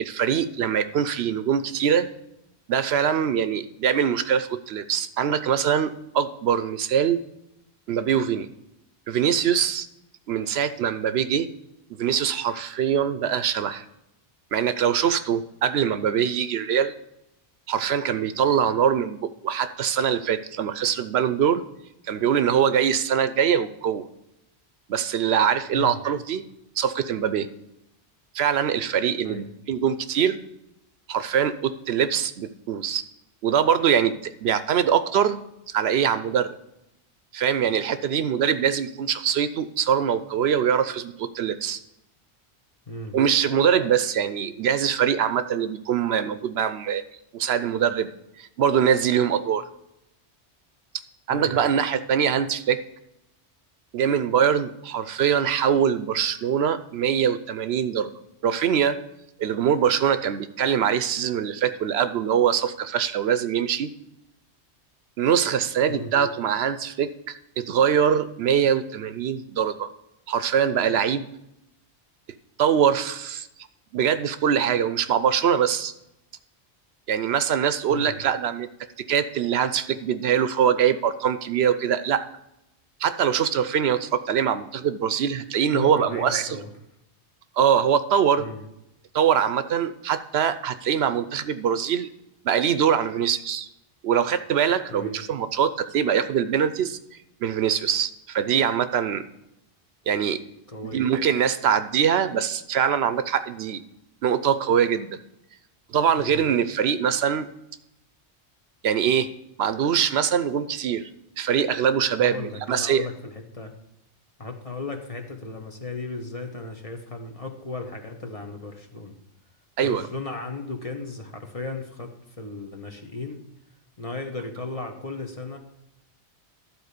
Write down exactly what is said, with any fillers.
الفريق لما يكون فيه نجوم كتيرة ده فعلا يعني بيعمل مشكلة في أوضة اللبس. عندك مثلا أكبر مثال مبابي وفيني. فينيسيوس من ساعة ما مبابي جه فينيسيوس حرفيا بقى شبح، مع انك لو شفته قبل ما مبابي يجي الريال حرفيا كان بيطلع نار من بقه. وحتى السنة اللي فاتت لما خسر البالون دور كان بيقول ان هو جاي السنة الجاية وبقوة. بس اللي عارف ايه اللي عطله في دي؟ صفقة مبابي. فعلا الفريق اللي فيه نجوم كتير حرفيا اوضه اللبس بتبوظ. وده برضو يعني بيعتمد اكتر على ايه؟ على المدرب. فاهم يعني الحته دي المدرب لازم يكون شخصيته صارمه وقويه ويعرف يظبط اوضه اللبس. مم. ومش المدرب بس، يعني جهاز الفريق عامه اللي بيكون موجود مع مساعد المدرب برضو الناس دي ليهم ادوار. عندك بقى الناحيه الثانيه هانز فليك جاي من بايرن حرفيا حول برشلونه مية وتمانين درجه. رافينيا اللي جمهور برشلونه كان بيتكلم عليه السيزون اللي فات واللي قبله ان هو صفقه فاشله ولازم يمشي، النسخه السنه دي بتاعته مع هانز فليك اتغير مية وتمانين درجه. حرفيا بقى لعيب اتطور بجد في كل حاجه، ومش مع برشلونه بس. يعني مثلا ناس تقول لك لا ده من التكتيكات اللي هانز فليك بيديها له فهو جايب ارقام كبيره وكده، لا. حتى لو شفت رافينيا واتفرجت عليه مع منتخب البرازيل هتلاقيه ان هو بقى مؤثر. اه هو اتطور اتطور عامه. حتى هتلاقيه مع منتخب البرازيل بقى ليه دور عن فينيسيوس. ولو خدت بالك لو بتشوف الماتشات هتلاقيه بقى ياخد البينالتيز من فينيسيوس. فدي عامه يعني دي ممكن ناس تعديها، بس فعلا عندك حق دي نقطه قويه جدا. وطبعا غير ان الفريق مثلا يعني ايه ما عندوش مثلا نجوم كتير، الفريق اغلبه شباب من لمسيه. في الحته هقول لك في حته اللمسيه دي بالذات انا شايفها من اقوى الحاجات اللي عند برشلونه. ايوه برشلونه عنده كنز حرفيا في خط في الناشئين ان هو يقدر يطلع كل سنه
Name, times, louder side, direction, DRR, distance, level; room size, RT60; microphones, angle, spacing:
voice 1, 0.0-2.1 2.7-7.2 7.9-8.5 9.1-9.9 10.3-11.5 11.9-13.8 14.5-16.9 17.7-21.6 22.1-24.1 24.9-26.4 26.8-27.5 28.3-30.4 31.1-33.0 33.4-35.4 35.7-36.5 37.3-41.8 43.1-47.0 47.3-48.1 48.4-49.6 51.3-52.8 53.9-58.1 58.4-59.0 59.4-63.9 65.2-69.9 70.3-71.3 72.6-73.5 73.9-75.9 77.1-78.7 79.1-82.2 83.0-86.6 87.6-88.4 89.1-92.1 92.4-93.7 94.0-97.0 97.4-99.2 100.1-100.4 100.9-103.8 104.2-105.2 105.9-107.5 108.8-109.3 109.6-111.1 111.4-113.1 119.8-120.0, right 8 dB, 70° right, 12 dB, 0.8 m, -23 dB
voice 2, 42.9-43.2 51.3-51.6 65.9-66.1 77.9-78.2 85.7-86.7 88.4-88.6 94.9-95.2 100.7-101.1 106.2-106.4 112.2-113.8 114.4-119.2 119.8-123.4 124.0-125.6, left 3 dB, 35° left, 4 dB, 1.0 m, -35 dB
12.0 x 4.3 x 6.6 m, 0.84 s
omnidirectional pair, 1.1 m